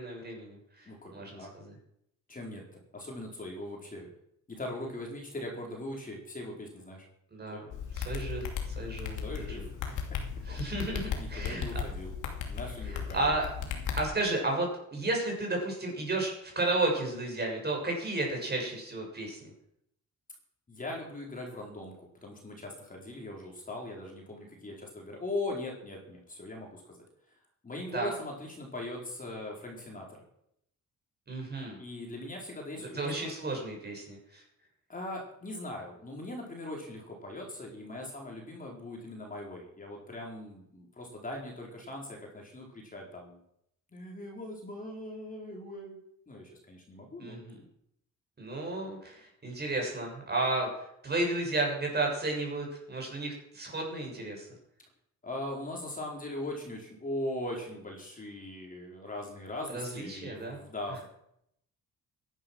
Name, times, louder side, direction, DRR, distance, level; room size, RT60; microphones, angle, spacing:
voice 1, 0.0-1.7 7.3-7.7 7.9-9.6 10.5-11.0 11.3-11.7 13.1-13.5 14.0-19.4 27.9-28.1 31.3-31.8 32.8-34.4 47.2-47.6 48.4-50.7 51.0-54.5 59.7-60.6, right 2 dB, 35° right, 1 dB, 7.1 m, -33 dB
voice 2, 0.9-1.5 2.3-2.6 2.9-4.1 4.5-7.0 7.5-7.6 9.2-10.2 11.0-12.1 12.5-13.3 20.7-27.0 27.6-30.2 31.8-33.3 34.9-43.4 43.9-46.0 46.3-47.4 55.2-61.0, left 1 dB, 25° left, -1 dB, 4.5 m, -40 dB
sound 1, 7.7-14.0, left 7 dB, 85° left, 2.6 m, -36 dB
15.5 x 11.0 x 6.2 m, 0.74 s
cardioid pair, 90°, 30 cm